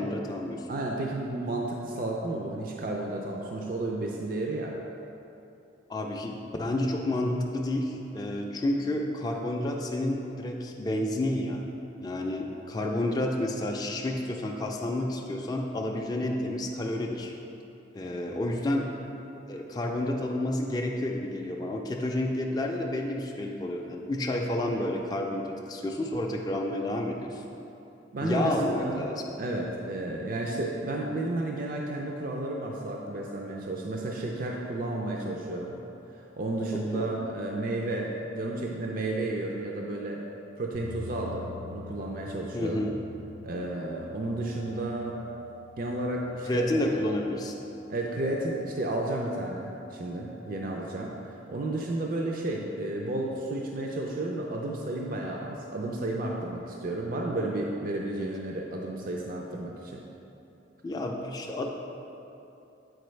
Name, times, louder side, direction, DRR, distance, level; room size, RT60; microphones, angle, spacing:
voice 1, 0.0-0.7 5.9-11.7 12.0-17.3 17.9-18.9 19.5-27.4 28.2-29.2 36.9-37.2 42.5-43.0 46.5-47.5 60.8-61.7, left 1 dB, 20° left, 0 dB, 0.3 m, -30 dB
voice 2, 0.7-4.7 28.1-29.1 29.4-35.8 36.1-40.2 40.6-42.8 43.4-45.1 45.8-46.7 47.9-60.0, right 2 dB, 45° right, -1 dB, 0.4 m, -32 dB
sound 1, 40.7-48.8, left 5 dB, 90° left, 0.4 m, -48 dB
Singing / Glass, 44.2-50.8, left 4 dB, 80° right, 0.9 m, -53 dB
7.8 x 4.6 x 3.2 m, 2.9 s
head